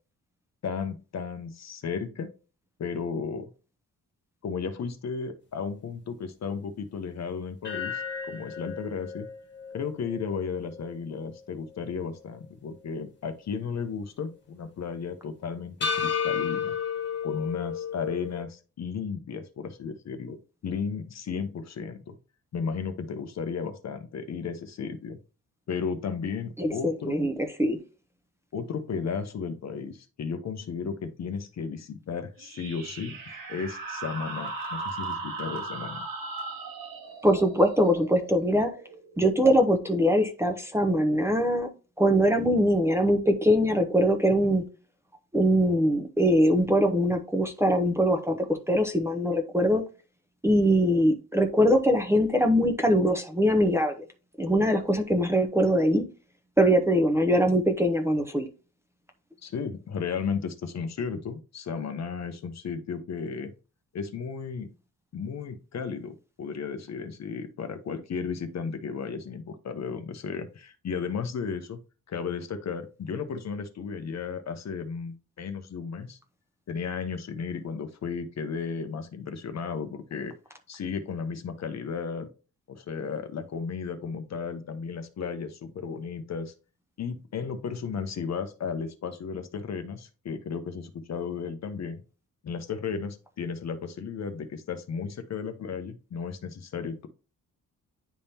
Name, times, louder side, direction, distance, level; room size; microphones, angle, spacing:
voice 1, 0.6-2.3 2.8-3.5 4.4-8.0 8.3-9.3 9.7-16.8 17.2-20.4 20.6-22.2 22.5-25.2 25.7-27.3 28.5-36.1 59.4-63.5 63.9-64.7 65.1-71.8 72.1-76.2 76.7-80.3 80.7-82.3 82.7-86.5 87.0-92.0 92.4-97.1, left 6 dB, 50° left, 0.7 m, -34 dB
sound 1, 7.6-11.9 12.3-12.4 15.8-18.4, left 7 dB, 30° left, 1.4 m, -33 dB
voice 2, 26.6-27.8 37.2-38.7 39.2-41.7 42.0-44.6 45.3-49.8 50.4-53.9 54.4-56.0 56.6-58.5, equal, 10° right, 0.7 m, -22 dB
sound 2, 32.4-39.6, right 3 dB, 75° right, 1.4 m, -38 dB
10.0 x 3.5 x 2.7 m
wide cardioid pair, 160°, 35 cm